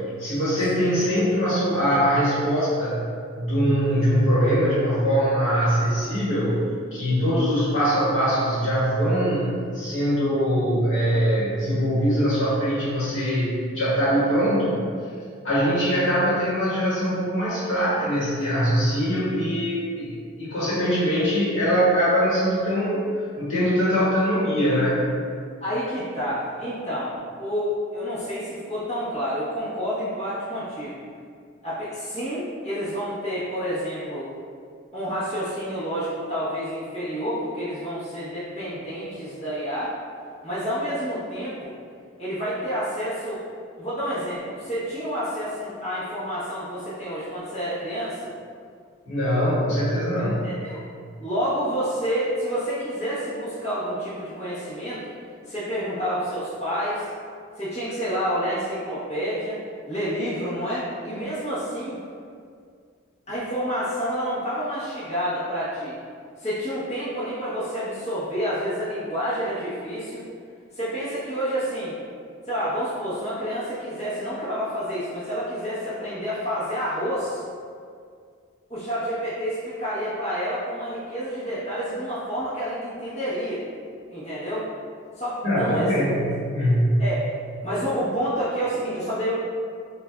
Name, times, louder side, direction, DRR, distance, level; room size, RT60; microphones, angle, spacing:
voice 1, 0.2-3.0 3.4-6.6 6.9-14.8 15.4-25.0 49.0-50.5 85.4-87.0, equal, 70° left, -9 dB, 1.4 m, -22 dB
voice 2, 25.6-31.0 31.6-34.3 34.9-39.9 40.4-41.7 42.2-43.4 43.8-48.3 50.4-50.8 51.2-55.1 55.4-57.0 57.6-59.6 59.9-62.0 63.3-65.9 66.4-70.2 70.7-72.0 72.5-77.4 78.7-83.6 84.1-84.7 85.2-86.0 87.0-87.2 87.6-89.3, equal, 35° left, -12 dB, 1.1 m, -29 dB
5.5 x 2.6 x 2.4 m, 2.2 s
head